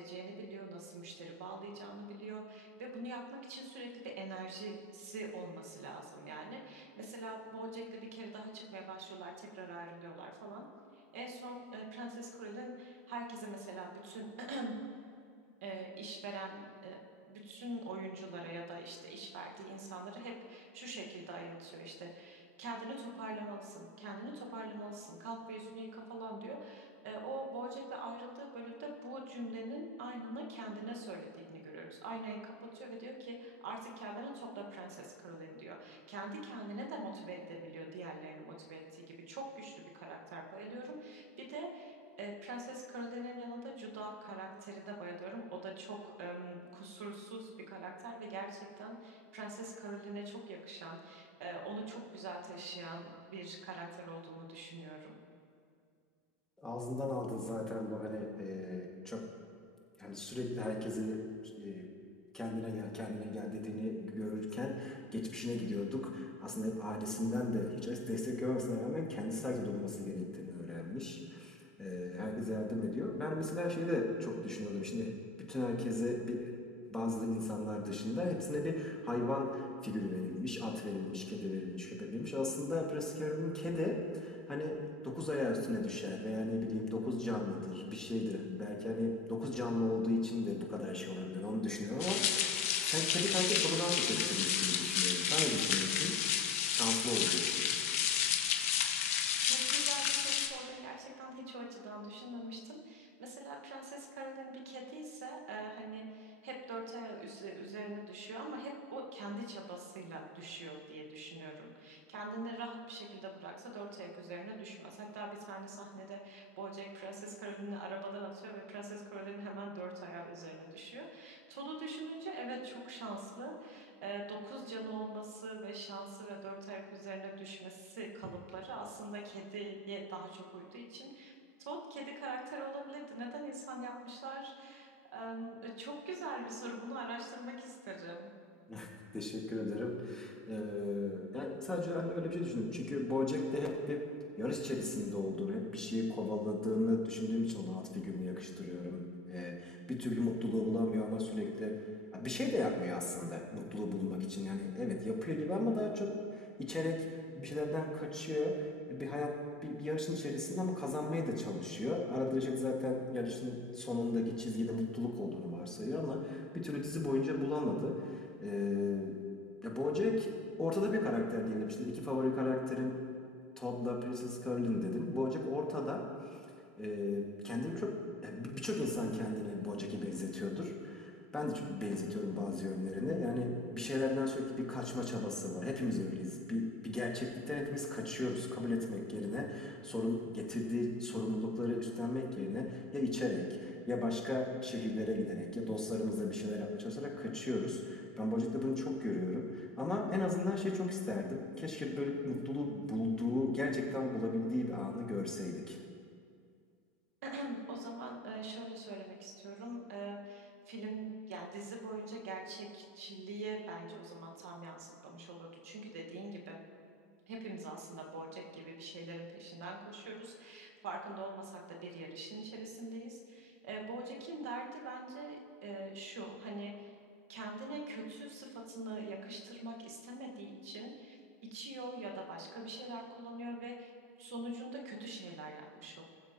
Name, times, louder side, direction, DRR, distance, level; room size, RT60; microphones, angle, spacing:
voice 1, 0.0-10.6 10.9-14.7 15.6-17.0 17.3-55.2 99.4-131.3 131.6-138.3 207.2-216.6 217.3-226.9 227.3-231.2 231.5-233.9 234.2-236.0, right 2 dB, 80° right, 1 dB, 1.7 m, -44 dB
voice 2, 56.6-59.2 60.0-61.2 61.6-61.8 62.3-75.1 75.5-76.5 76.9-84.8 85.0-92.5 92.8-96.2 96.7-97.6 138.7-144.0 144.4-149.0 149.3-159.4 159.6-169.2 169.6-170.3 170.6-173.0 173.6-176.4 176.8-178.0 178.2-205.8, left 2 dB, 10° left, -2 dB, 2.1 m, -36 dB
sound 1, 92.0-100.5, left 9 dB, 75° left, 1.2 m, -32 dB
20.0 x 7.5 x 3.0 m, 2.3 s
hypercardioid pair, 110°, 8 cm